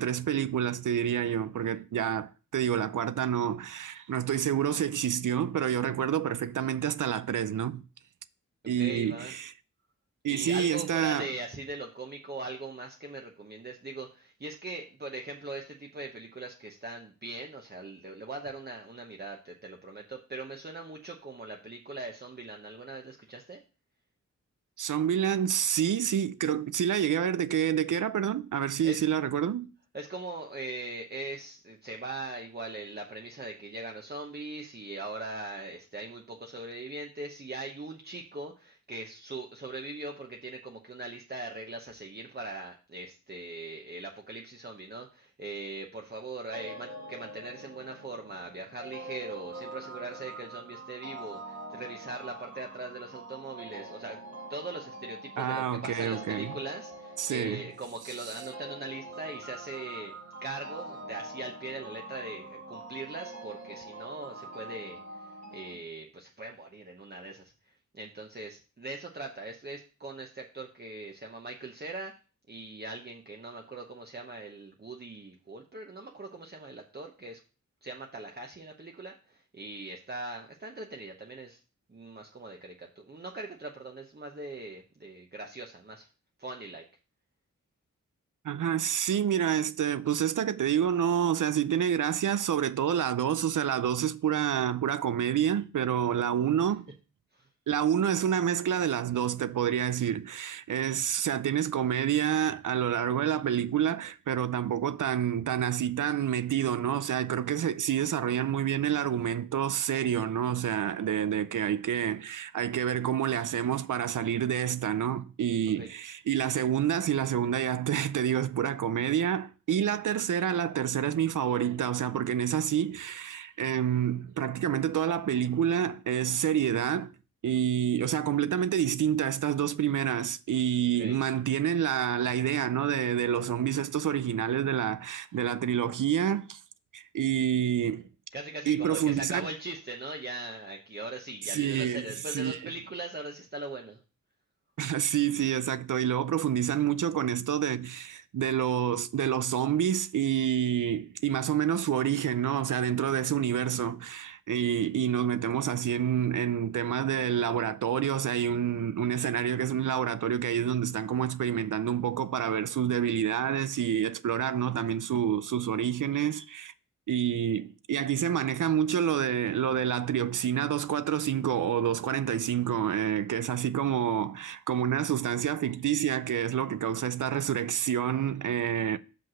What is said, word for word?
tres películas, te diría yo, porque ya te digo, la cuarta no, no estoy seguro si existió, pero yo recuerdo perfectamente hasta la tres, ¿no? Ok, Y, va. y Y sí, algo fuera esta... de así de lo cómico, algo más que me recomiendes. Digo, y es que, por ejemplo, este tipo de películas que están bien, o sea, le, le voy a dar una, una mirada, te, te lo prometo, pero me suena mucho como la película de Zombieland. ¿Alguna vez la escuchaste? Zombieland, sí, sí, creo, sí la llegué a ver. ¿De qué, de qué era, perdón? A ver si, sí Es, la recuerdo. Es como, eh, es, se va igual en la premisa de que llegan los zombies y ahora este, hay muy pocos sobrevivientes y hay un chico que su- sobrevivió porque tiene como que una lista de reglas a seguir para este, el apocalipsis zombie, ¿no? Eh, por favor, hay man- que mantenerse en buena forma, viajar ligero, siempre asegurarse de que el zombie esté vivo, revisar la parte de atrás de los automóviles, o sea, todos los estereotipos de lo Ah, que ok, pasa en las ok. películas Sí. eh, como que lo anota en una lista y se hace cargo de así al pie de la letra de cumplirlas porque si no se puede eh, pues se puede morir en una de esas. Entonces de eso trata, es, es con este actor que se llama Michael Cera y alguien que no me acuerdo cómo se llama, el Woody Wolper, no me acuerdo cómo se llama el actor, que es, se llama Tallahassee en la película y está, está entretenida, también es más como de caricatura, no caricatura, perdón, es más de, de graciosa, más funny like. Ajá, sí, mira, este, pues esta que te digo, no, o sea, sí tiene gracia, sobre todo la dos, o sea, la dos es pura, pura comedia, pero la uno, la uno es una mezcla de las dos, te podría decir. Es, o sea, tienes comedia a lo largo de la película, pero tampoco tan, tan así, tan metido, ¿no? O sea, creo que se- sí desarrollan muy bien el argumento serio, ¿no? O sea, de, de que hay que, hay que ver cómo le hacemos para salir de esta, ¿no? Ok. Y, y la segunda, sí, la segunda ya te, te digo, es pura comedia. Y la tercera, la tercera es mi favorita, o sea, porque en esa sí. Em, prácticamente toda la película es seriedad y, o sea, completamente distinta a estas dos primeras y Ok. mantienen la, la idea, ¿no? De, de los zombies estos originales de la, de la trilogía y, Casi casi y como que se acabó profundizan. el chiste, ¿no? Ya aquí, ahora sí, ya viene la Sí, serie. Después de dos sí. películas, ahora sí está lo bueno. Sí, sí, exacto. Y luego profundizan mucho con esto de, de los, de los zombies y, y más o menos su origen, ¿no? O sea, dentro de ese universo. Y, y nos metemos así en, en temas del laboratorio. O sea, hay un, un escenario que es un laboratorio que ahí es donde están como experimentando un poco para ver sus debilidades y explorar, ¿no? También su- sus orígenes. Y, y aquí se maneja mucho lo de, lo de la trioxina doscientos cuarenta y cinco o doscientos cuarenta y cinco, eh, que es así como, como una sustancia ficticia que es lo que causa esta resurrección, eh,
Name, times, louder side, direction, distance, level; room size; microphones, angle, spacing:
voice 1, 0.0-7.8 8.7-9.5 10.2-11.3 24.8-29.7 55.4-56.5 57.2-57.6 88.4-96.9 97.7-127.1 127.4-136.6 136.9-138.0 138.7-139.5 141.4-142.0 142.3-142.7 144.8-166.7 167.1-179.0, right 9 dB, 75° right, 0.5 m, -28 dB
voice 2, 8.8-9.3 10.3-23.6 28.8-29.0 29.9-54.2 54.5-60.2 60.4-72.1 72.5-77.4 77.8-81.6 81.9-86.1 86.4-86.8 97.3-97.5 115.8-115.9 131.0-131.2 138.3-144.0, right 2 dB, 30° right, 0.9 m, -41 dB
sound 1, 46.5-65.7, right 1 dB, 50° right, 2.1 m, -44 dB
5.9 x 5.2 x 6.2 m
wide cardioid pair, 80°, 32 cm